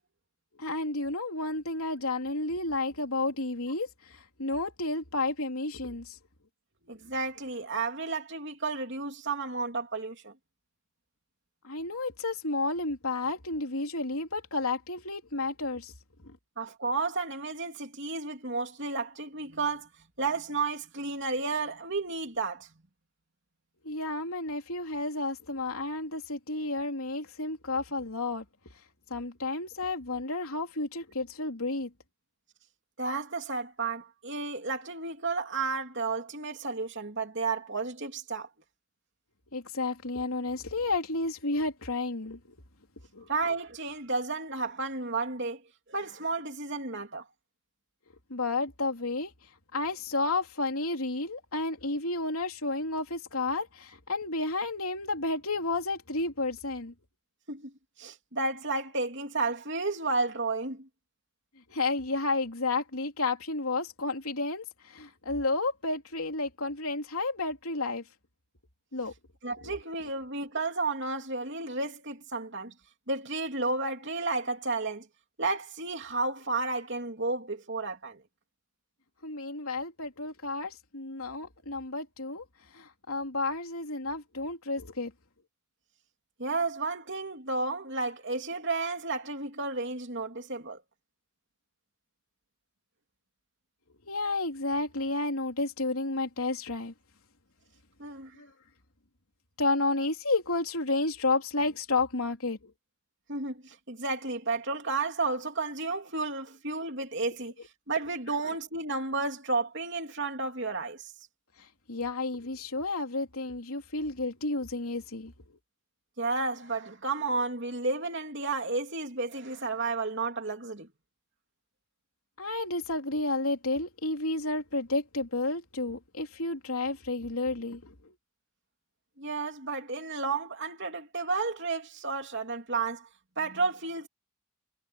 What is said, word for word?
And you know, one thing I genuinely like about E Vs, no tailpipe emissions. Exactly. Every electric vehicle reduce some amount of pollution. I know it's a small impact individually, but collectively it matters. Of course, and imagine cities with mostly electric vehicles, less noise, cleaner air. We need that. Yeah, my nephew has asthma and the city air makes him cough a lot. Sometimes I wonder how future kids will breathe. That's the sad part. E- Electric vehicles are the ultimate solution, but they are positive stuff. Exactly, and honestly, at least we are trying. Right? Change doesn't happen one day, but small decisions matter. But the way I saw a funny reel, an E V owner showing off his car, and behind him the battery was at three percent. That's like taking selfies while drawing. Yeah, exactly. Caption was confidence, low battery, like confidence, high battery life, low. Electric ve- vehicles owners really risk it sometimes. They treat low battery like a challenge. Let's see how far I can go before I panic. Meanwhile, petrol cars, no, number two, um, bars is enough, don't risk it. Yes, one thing though, like A C trains, electric vehicle range noticeable. Yeah, exactly. I noticed during my test drive. Hmm. Turn on A C equals to range drops like stock market. Exactly. Petrol cars also consume fuel fuel with A C, but we don't see numbers dropping in front of your eyes. Yeah, E V show everything. You feel guilty using A C. Yes, but come on, we live in India. A C is basically survival, not a luxury. I disagree a little. E Vs are predictable too if you drive regularly. Yes, but in long, unpredictable trips or sudden plans, petrol feels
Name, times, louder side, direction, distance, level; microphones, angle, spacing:
voice 1, 0.5-6.2 11.6-15.9 16.2-16.4 23.8-28.4 29.1-31.9 39.5-42.4 43.1-43.3 48.3-49.3 49.7-56.9 61.7-68.0 68.9-69.1 69.6-69.7 79.2-82.4 82.7-85.1 94.1-96.9 98.4-98.5 99.6-102.7 111.6-115.6 122.4-128.1, left 2 dB, 80° left, 3.2 m, -31 dB
voice 2, 6.9-10.3 16.6-19.9 20.2-22.7 33.0-38.5 43.3-45.6 45.9-47.2 57.5-57.7 58.0-60.9 69.4-72.7 73.1-75.1 75.4-78.2 86.4-90.8 98.0-98.4 103.3-107.5 107.9-111.1 116.2-120.9 129.2-133.1 133.4-134.1, right 3 dB, 55° right, 3.4 m, -32 dB
head